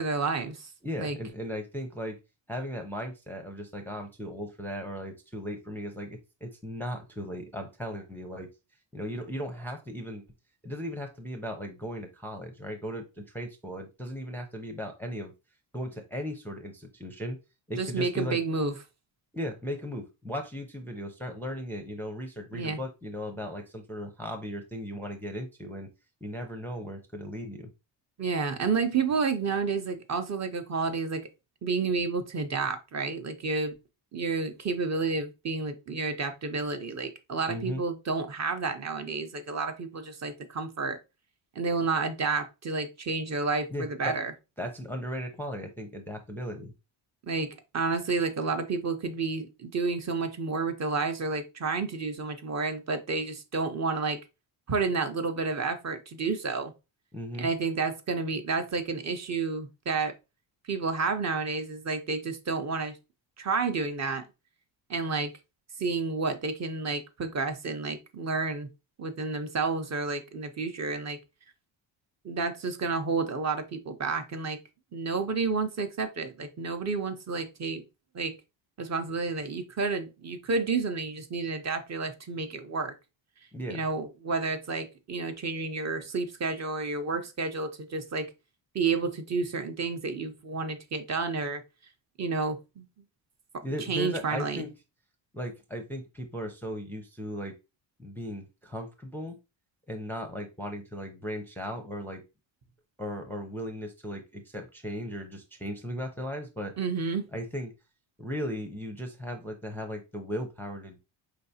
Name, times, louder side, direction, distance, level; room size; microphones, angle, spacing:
voice 1, 0.0-0.7 1.0-1.2 17.8-18.7 22.5-22.8 28.2-31.2 31.6-33.7 34.1-41.0 41.6-44.3 47.2-54.2 54.7-56.7 57.4-60.1 60.7-63.0 63.4-64.2 64.9-65.3 65.8-68.7 69.0-71.2 72.2-74.6 74.9-77.8 78.1-78.3 78.8-82.9 83.7-88.3 88.7-91.6 92.2-92.9 93.9-94.6 106.8-107.2, right 4 dB, 35° right, 0.7 m, -30 dB
voice 2, 0.8-2.2 2.5-8.5 8.9-10.2 10.6-15.3 15.7-17.4 17.7-18.4 19.3-25.9 26.2-27.7 37.5-37.8 43.7-44.2 44.6-46.7 57.1-57.5 83.5-83.8 93.6-94.7 95.3-97.6 98.0-99.4 99.9-102.2 103.0-106.7 107.3-107.7 108.2-111.0, equal, 5° left, 0.5 m, -37 dB
4.8 x 3.4 x 2.7 m
cardioid pair, 130°, 47 cm